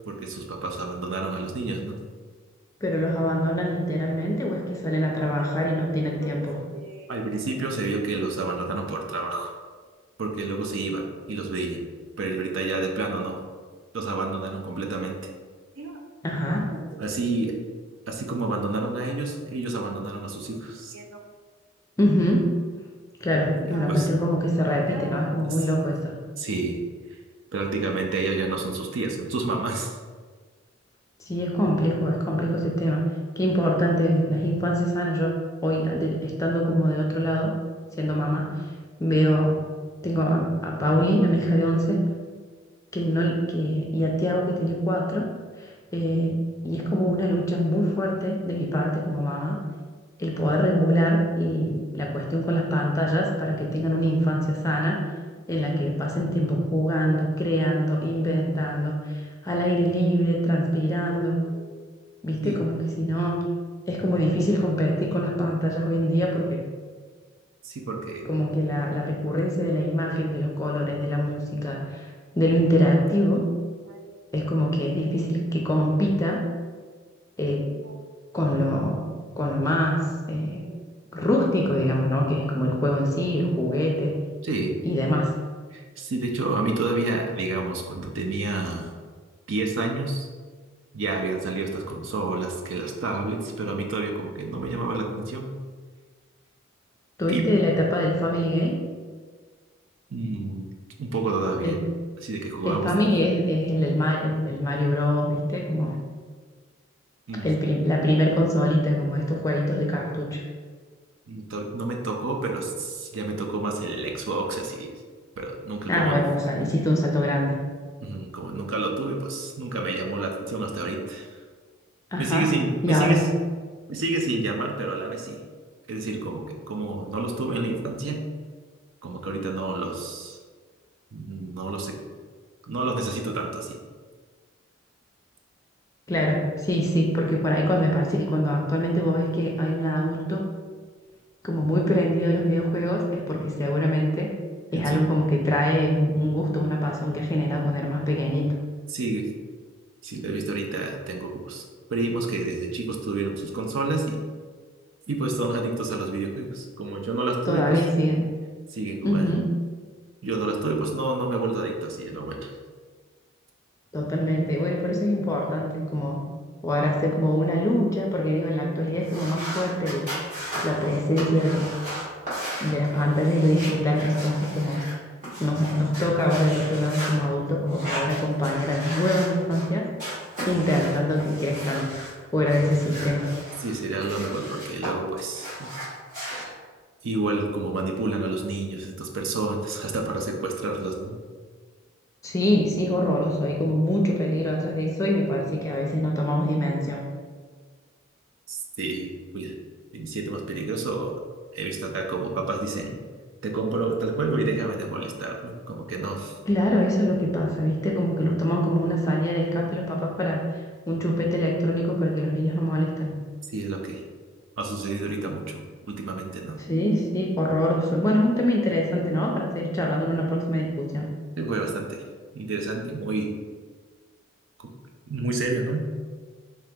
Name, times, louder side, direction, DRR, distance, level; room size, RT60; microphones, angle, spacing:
voice 1, 0.1-2.0 5.2-9.5 10.2-11.8 12.2-13.4 13.9-15.2 15.8-16.0 16.7-17.5 18.1-21.2 23.5-24.1 24.9-25.6 26.4-26.8 27.5-30.0 61.4-61.8 62.4-62.6 67.6-68.3 73.9-74.1 75.1-75.3 77.7-77.9 80.6-80.8 82.3-83.0 83.8-84.1 84.4-84.7 85.7-88.9 89.5-90.3 90.9-95.5 97.3-97.5 100.1-100.7 101.0-101.8 102.2-102.9 107.3-107.5 111.3-114.9 115.4-116.2 118.0-121.3 122.2-123.2 123.9-125.4 125.9-128.2 129.0-130.4 131.1-132.0 132.7-133.8 144.7-145.0 148.9-149.3 150.0-151.6 151.9-154.2 155.1-157.8 158.7-159.4 160.2-162.6 183.6-185.7 187.0-191.2 198.5-199.5 199.9-201.2 201.5-203.0 203.4-206.3 213.5-214.0 214.6-216.6 221.4-222.0 222.3-223.3 225.1-225.9, right 3 dB, 70° right, 2 dB, 0.5 m, -29 dB
voice 2, 2.8-6.6 16.2-16.7 22.0-22.5 23.2-26.2 31.3-33.1 33.4-35.4 35.6-37.5 38.0-38.5 39.0-39.6 40.0-42.1 42.9-45.3 45.6-46.4 46.6-49.6 50.2-55.0 55.5-61.5 62.2-63.5 63.9-66.6 68.3-72.1 72.3-73.5 74.3-76.5 77.4-77.7 78.3-80.6 81.1-84.2 84.8-85.4 97.2-98.8 101.6-101.7 102.6-106.0 107.4-110.4 115.9-117.6 122.1-122.5 122.8-123.2 136.1-140.5 141.4-144.3 144.7-148.6 157.5-158.3 159.0-159.5 163.9-166.2 166.6-170.1 170.6-171.7 172.6-174.9 175.4-179.9 180.5-181.9 182.3-183.3 192.2-197.1 206.5-210.4 210.9-213.2 216.7-221.1, equal, 15° left, 0 dB, 0.4 m, -24 dB
sound 1, 169.0-174.9 175.2-177.2 177.7-179.7 180.0-182.1 182.5-184.9 185.2-186.4, equal, 40° right, 1.5 m, -35 dB
3.2 x 2.8 x 3.5 m, 1.5 s
head